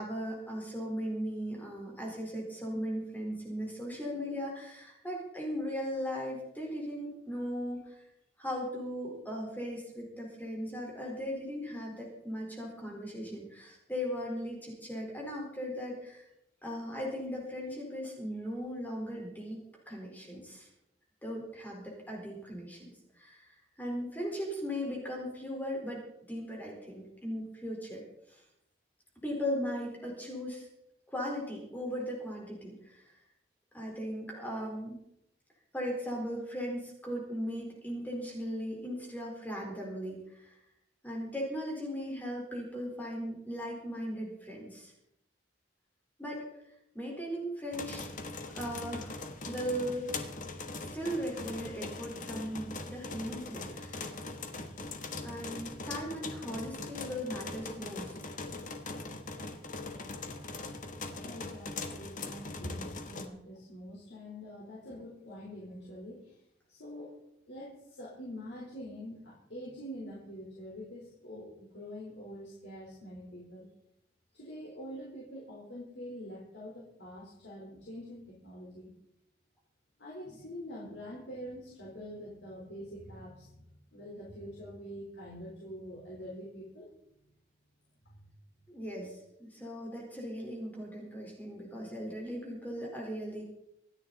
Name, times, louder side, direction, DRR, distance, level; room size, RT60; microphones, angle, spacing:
voice 1, 0.0-7.9 8.4-16.3 16.6-20.7 21.2-23.5 23.8-26.0 26.3-28.0 28.3-28.4 29.2-30.7 31.1-33.2 33.7-35.0 35.7-40.5 41.0-44.9 46.2-46.4 46.9-48.1 48.5-50.1 50.8-54.2 55.2-58.3 88.7-93.4, equal, 10° left, -1 dB, 4.3 m, -38 dB
sound 1, 47.7-63.3, left 3 dB, 45° left, 1.3 m, -41 dB
voice 2, 61.2-66.4 66.7-67.2 67.5-73.7 74.3-78.9 80.0-86.9 88.0-88.3 89.0-89.1, equal, 80° left, -4 dB, 4.2 m, -45 dB
26.0 x 10.0 x 4.1 m, 0.82 s
head